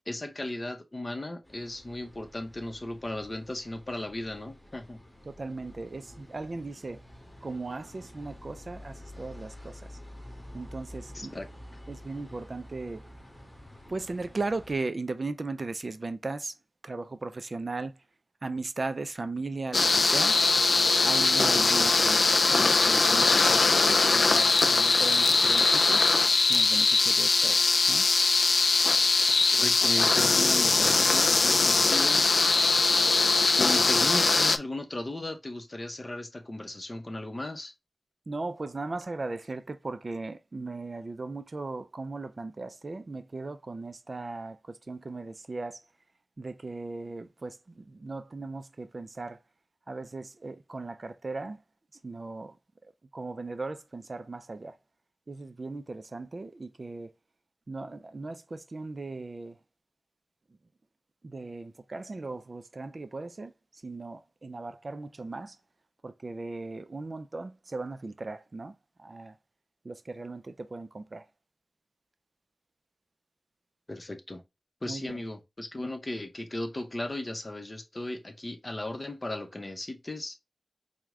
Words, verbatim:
esa calidad humana es muy importante, no solo para las ventas, sino para la vida, ¿no? Totalmente. Es, alguien dice, como haces una cosa, haces todas las cosas. Entonces, Exacto. es bien importante, pues, tener claro que independientemente de si es ventas, trabajo profesional, amistades, familia, lo que sea, hay una línea que sin el beneficio de todos, ¿no? Correcto, mi ¿tienes alguna otra duda? ¿Te gustaría cerrar esta conversación con algo más? No, pues nada más agradecerte porque me ayudó mucho cómo lo planteaste. Me quedo con esta cuestión que me decías de que pues no tenemos que pensar a veces eh, con la cartera, sino como vendedores pensar más allá. Y eso es bien interesante y que no, no es cuestión de, de enfocarse en lo frustrante que puede ser, sino en abarcar mucho más, porque de un montón se van a filtrar, ¿no? A los que realmente te pueden comprar. Perfecto. Pues Muy sí, bien. amigo. Pues qué bueno que, que quedó todo claro y ya sabes, yo estoy aquí a la orden para lo que necesites.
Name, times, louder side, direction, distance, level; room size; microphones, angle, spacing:
voice 1, 0.1-5.0 11.1-11.5 29.6-32.2 33.6-37.7 73.9-74.4 74.8-80.3, left 1 dB, 30° left, 0.8 m, -36 dB
sound 1, 1.4-14.8, left 1 dB, 15° left, 1.8 m, -49 dB
voice 2, 5.2-7.0 7.4-10.0 10.5-11.3 11.9-13.0 13.9-16.5 16.8-18.0 18.4-20.4 21.0-23.8 24.1-26.0 26.4-28.1 38.3-45.8 46.4-49.4 49.9-51.6 52.0-52.6 52.8-54.8 55.3-57.1 57.7-59.6 61.2-63.5 63.8-65.6 66.0-68.7 69.0-69.3 69.8-71.3 74.9-75.2, right 3 dB, 45° right, 0.3 m, -37 dB
sound 2, 19.7-34.6, left 3 dB, 60° left, 0.3 m, -22 dB
4.5 x 2.1 x 3.5 m
wide cardioid pair, 100°, 0 cm